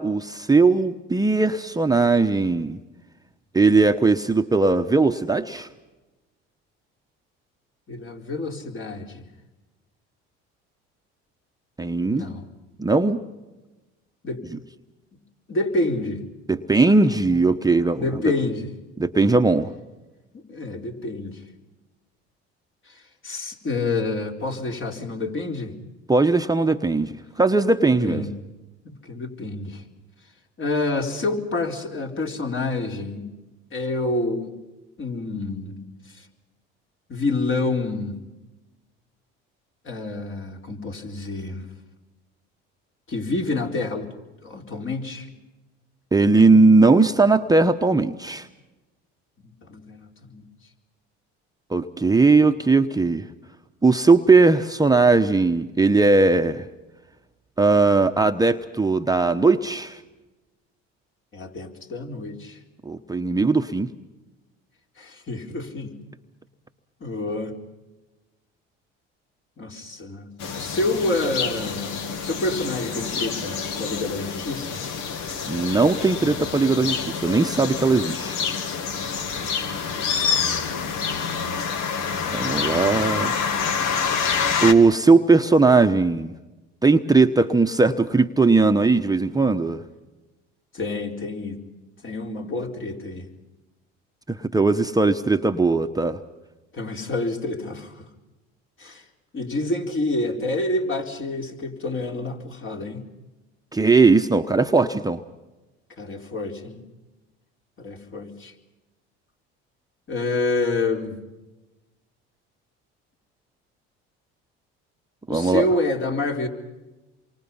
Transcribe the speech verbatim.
o seu personagem, ele é conhecido pela velocidade? Pela velocidade. Hein? Não. Não? De- Depende. Depende? Ok. Não. Depende. Depende é bom. É, depende. S- é, posso deixar assim, não depende? Pode deixar no depende. Porque às vezes depende mesmo. É porque depende. É, seu par- é, personagem é o, um vilão, é, como posso dizer, que vive na Terra atualmente? Ele não está na Terra atualmente. Na Terra atualmente. Ok, ok, ok. O seu personagem, ele é ah, adepto da noite? É adepto da noite. Opa, inimigo do fim. Enfim. Boa. Nossa. Seu, é, seu personagem tem treta com a Liga da Justiça? Não tem treta com a Liga da Justiça, nem sabe que ela existe. Vamos lá. O seu personagem tem treta com um certo kryptoniano aí de vez em quando? Tem, tem, tem uma boa treta aí. Tem umas histórias de treta boa, tá? Tem uma história de treta boa. E dizem que até ele bate esse kryptoniano na porrada, hein? Que isso, não, o cara é forte então. Cara, é forte, hein? Cara, é forte. É, O Vamos lá. seu é da Marvel.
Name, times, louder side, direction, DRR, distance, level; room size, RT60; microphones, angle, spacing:
voice 1, 0.0-2.8 3.5-5.7 11.8-12.2 12.8-13.2 16.5-18.3 19.0-19.7 26.1-28.2 46.1-48.5 51.7-53.3 53.8-56.7 57.6-60.0 62.8-63.9 75.5-78.4 82.3-83.4 84.6-86.3 86.8-89.8 94.3-96.2 103.7-105.2 115.3-115.7, right 3 dB, 10° right, 6 dB, 1.0 m, -19 dB
voice 2, 7.9-9.2 12.0-12.4 14.2-14.4 15.5-16.2 18.0-18.7 20.3-21.4 22.9-25.8 27.9-28.3 28.8-29.8 30.6-33.3 33.7-34.5 35.0-35.8 36.1-36.3 37.1-38.2 39.8-41.7 43.1-44.1 44.4-45.3 49.4-50.4 61.3-62.6 65.0-66.0 67.0-67.6 69.6-70.3 70.6-74.8 79.4-80.5 90.7-91.6 92.0-93.3 96.7-98.1 98.8-99.0 99.3-103.0 106.0-106.8 107.8-108.5 110.1-111.2 115.3-116.5, left 2 dB, 40° left, 2 dB, 4.1 m, -28 dB
sound 1, 70.4-84.7, left 6 dB, 70° left, 2.1 m, -27 dB
28.0 x 24.5 x 5.6 m, 1.1 s
supercardioid pair, 80°, 30 cm